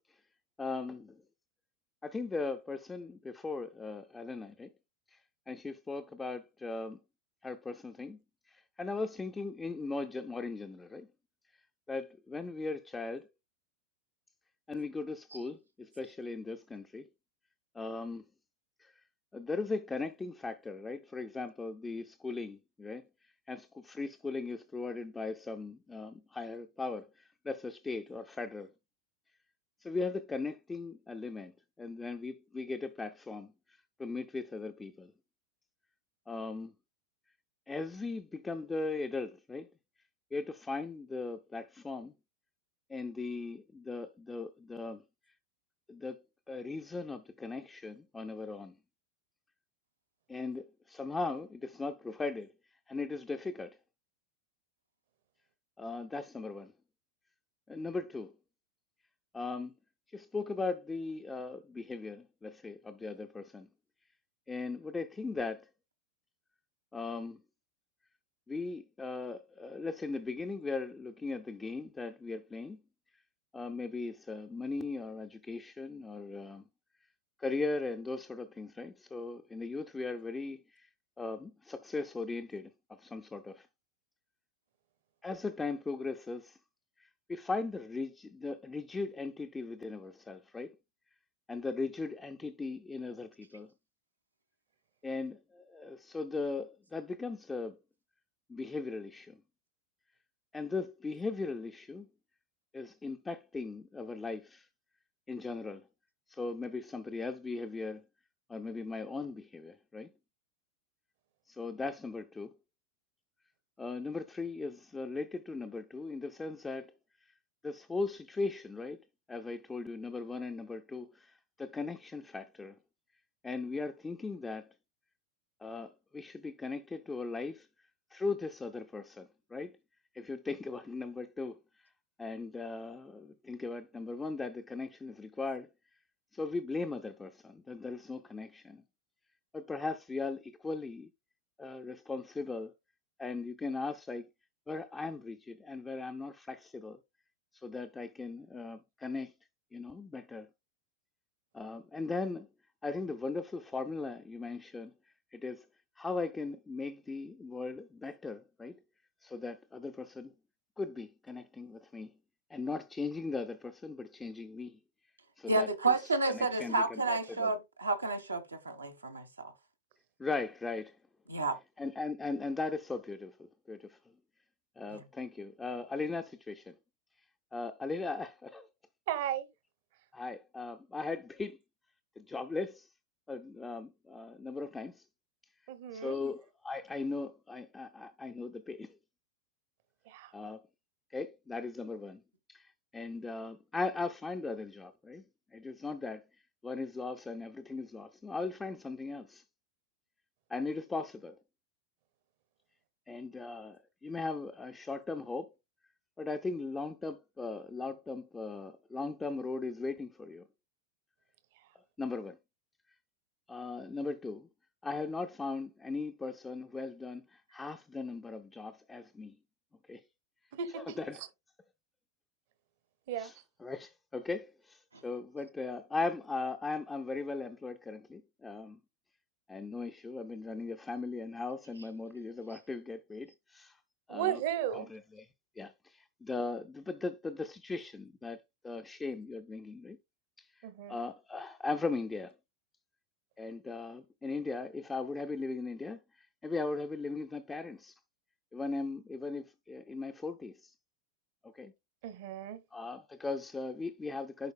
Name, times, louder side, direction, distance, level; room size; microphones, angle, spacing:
voice 1, 0.6-1.2 2.0-4.7 5.1-5.2 5.5-7.0 7.4-8.2 8.5-11.1 11.9-13.3 14.7-17.1 17.7-18.2 18.8-18.9 19.3-23.1 23.5-28.7 29.8-33.5 34.0-35.1 36.3-36.7 37.7-39.7 40.3-42.1 42.9-45.0 45.9-48.8 50.3-52.5 52.9-53.8 55.8-56.7 57.7-58.3 59.3-59.7 60.1-63.7 64.5-65.7 66.9-67.4 68.5-72.8 73.5-76.6 77.4-80.9 81.2-83.7 85.2-86.6 87.0-90.8 91.5-93.7 95.0-97.8 98.5-99.4 100.5-102.1 102.7-104.7 105.3-105.9 106.3-108.0 108.5-110.1 111.5-112.5 113.8-116.9 117.6-119.0 119.3-122.8 123.4-124.7 125.6-127.7 128.1-129.8 130.1-131.6 132.2-135.7 136.3-138.8 139.5-141.1 141.6-142.7 143.2-144.3 144.7-147.0 147.6-149.3 149.7-150.5 151.5-152.5 152.8-154.9 155.3-155.7 156.0-158.8 159.2-160.3 160.8-162.1 162.5-164.8 165.4-167.5 170.2-171.0 171.8-174.0 174.8-176.8 177.5-178.7 180.1-181.6 182.2-182.9 183.3-185.0 185.9-189.0 190.3-190.7 191.1-192.2 192.5-195.2 195.5-196.3 196.6-199.4 200.5-201.4 203.1-205.5 206.2-210.4 211.7-212.4 213.5-214.5 214.8-219.4 219.9-220.0 220.7-221.2 223.2-223.3 223.6-228.8 229.5-233.8 234.1-234.4 234.7-235.3 235.6-240.0 240.4-242.4 243.4-247.9 248.5-250.7 251.4-251.7 252.7-254.5, left 3 dB, 10° left, 0.6 m, -38 dB
voice 2, 165.5-169.5 171.3-171.6 174.9-175.0, right 2 dB, 80° right, 1.3 m, -31 dB
voice 3, 179.1-179.5 185.7-186.2 190.1-190.3 220.5-220.9 223.1-223.3 234.1-234.9 240.6-241.0 252.0-252.6, right 10 dB, 50° right, 1.1 m, -35 dB
11.0 x 4.7 x 2.3 m
figure-of-eight pair, 90°, 0 cm